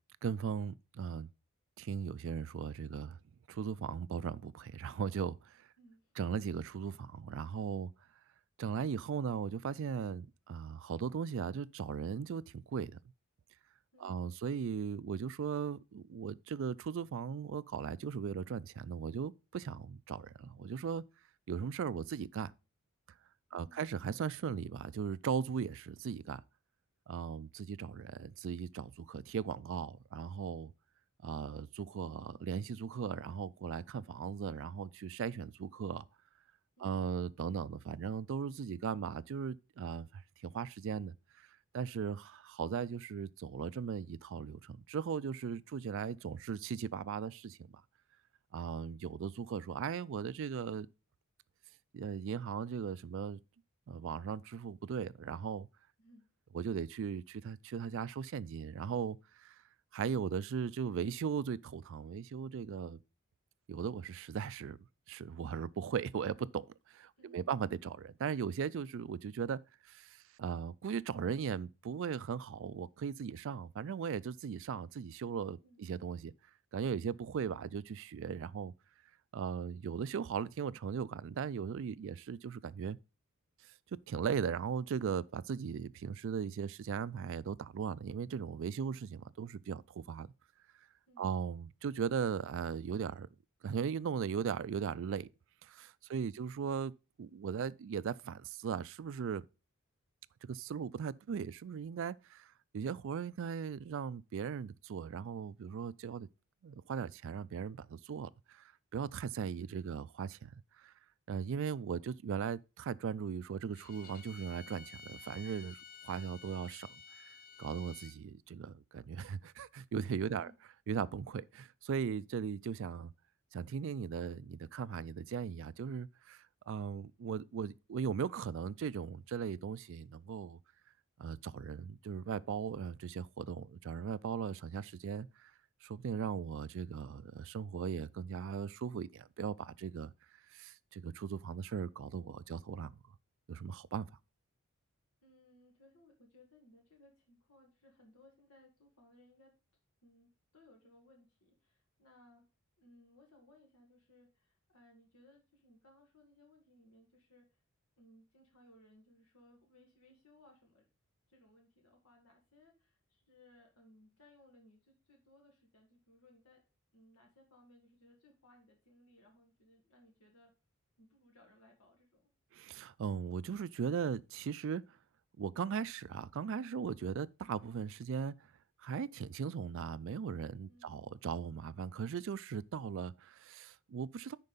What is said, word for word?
跟风，呃，听有些人说这个出租房包赚不赔，然后就嗯。整了几个出租房。然后整来以后呢，我就发现，啊，好多东西啊，就找人就挺贵的。嗯。啊，所以我就说我这个出租房我搞来就是为了赚钱的，我就不想找人了。我就说有什么事儿我自己干。呃，开始还算顺利吧，就是招租也是自己干。呃，自己找人，自己找租客，贴广告，然后，呃，租客联系租客，然后过来看房子，然后去筛选租客，嗯。呃，等等的，反正都是自己干吧，就是，呃，反正挺花时间的。但是好在就是走了这么一套流程，之后就是住起来总是七七八八的事情吧。啊，有的租客说：“哎，我的这个，呃，银行这个什么，呃，网上支付不对了。”然后嗯。我就得去去他去他家收现金。然后还有的是这个维修最头疼，维修这个有的我是实在是是我是不会，我也不懂，我就没办法得找人。但是有些就是我就觉得，呃，估计找人也不会很好，我可以自己上，反正我也就自己上，自己修了一些东西，感觉有些不会吧，就去学。然后，呃，有的修好了挺有成就感的，但是有时候也也是就是感觉就挺累的，然后这个把自己平时的一些时间安排也都打乱了，因为这种维修事情嘛，都是比较突发的。嗯。哦，就觉得，呃，有点儿感觉弄得有点儿有点儿累。所以就是说我在也在反思啊，是不是这个思路不太对，是不是应该有些活儿应该让别人做，然后比如说交的花点儿钱让别人把它做了，不要太在意这个花钱。呃，因为我就原来太专注于说这个出租房就是用来赚钱的，凡是花销都要省，搞得我自己这个感觉有点有点儿有点儿崩溃。所以这里就想想听听你的你的看法、你的建议啊，就是，呃，我我我有没有可能这种这类东西能够，呃，找人就是外包，呃，这些活动，找人外包了省下时间，说不定让我这个生活也更加舒服一点，不要把这个这个出租房的事儿搞得我焦头烂额，有什么好办法？嗯，我觉得我我觉得你的这个情况就是很多现在租房的人应该，嗯，都有这个问题。那，嗯，我想问一下就是，呃，你觉得就是你刚刚说的那些问题里面，就是，嗯，经常有人就是说维维修啊什么这种问题的话，哪些是，嗯，占用了你最最多的时间？就比如说你在，嗯，哪些方面就是觉得最花你的精力，然后你觉得让你觉得你不如找人外包这种？嗯，我就是觉得其实我刚开始啊刚开始我觉得大部分时间还挺轻松的，没有人嗯。找找我麻烦。可是就是到了我不知道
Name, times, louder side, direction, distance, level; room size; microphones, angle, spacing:
voice 1, 0.2-1.3 1.8-3.2 3.5-5.7 6.2-7.9 8.6-12.9 14.0-21.0 21.5-22.5 23.5-26.4 27.1-30.7 31.2-36.0 36.8-41.5 41.7-47.8 48.5-50.9 51.9-53.4 53.9-55.7 56.5-59.6 59.9-63.0 63.7-64.8 65.1-69.6 69.9-76.3 76.7-78.7 79.3-83.0 84.1-90.3 91.2-93.3 93.6-95.3 95.6-96.9 97.2-99.4 100.4-106.3 106.6-110.9 111.3-115.8 116.0-116.9 117.1-120.5 120.9-123.1 123.5-130.6 131.2-135.5 135.8-140.1 140.5-142.9 143.5-144.1 172.5-174.8 175.4-178.3 178.8-184.4, right 7 dB, 60° right, 0.3 m, -38 dB
voice 2, 5.8-6.2 13.9-14.4 23.5-23.9 36.8-37.1 56.0-56.2 67.2-67.8 75.6-75.9 91.1-91.4 96.1-96.4 120.2-120.5 145.2-149.5 150.0-152.4 152.8-157.5 158.0-160.9 161.3-166.6 166.9-170.5 171.0-172.3 180.7-181.2, left 1 dB, 75° left, 1.9 m, -63 dB
Bowed string instrument, 113.7-118.2, left 5 dB, 40° left, 0.6 m, -53 dB
10.5 x 4.5 x 3.9 m
head